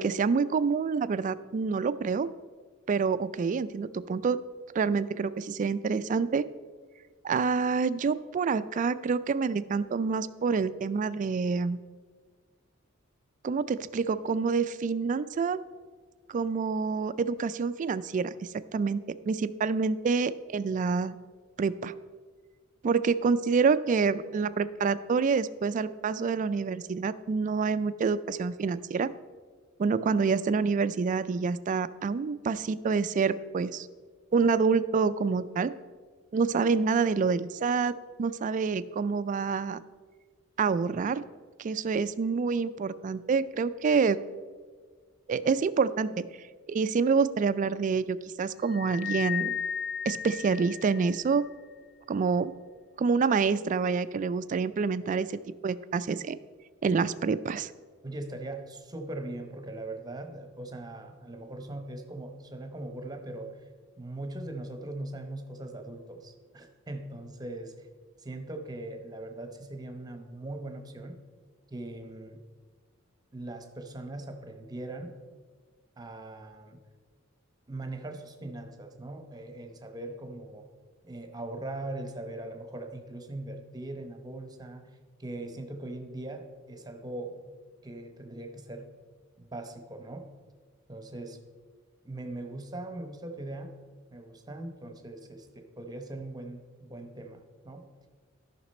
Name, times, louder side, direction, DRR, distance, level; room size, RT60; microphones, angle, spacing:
voice 1, 0.0-2.3 2.9-4.4 4.7-6.5 7.2-11.8 13.4-15.6 16.3-21.2 21.6-21.9 22.8-29.1 29.8-33.9 34.3-35.7 36.3-37.9 38.2-39.8 40.6-41.2 41.6-44.2 45.3-46.3 46.7-49.6 50.1-51.5 52.1-52.5 53.0-56.4 56.8-57.7, right 5 dB, 40° right, 15 dB, 0.3 m, -27 dB
sound 1, 48.7-51.3, left 8 dB, 50° left, 0.3 m, -35 dB
voice 2, 58.0-63.5 64.0-67.7 68.2-71.2 71.7-72.4 73.3-75.2 76.0-76.8 77.7-80.7 81.0-84.9 85.2-87.6 87.8-88.9 89.4-90.3 90.9-91.4 92.0-93.7 94.1-95.5 95.8-97.8, right 2 dB, 20° right, 6 dB, 0.8 m, -40 dB
12.5 x 5.9 x 4.2 m, 1.5 s
head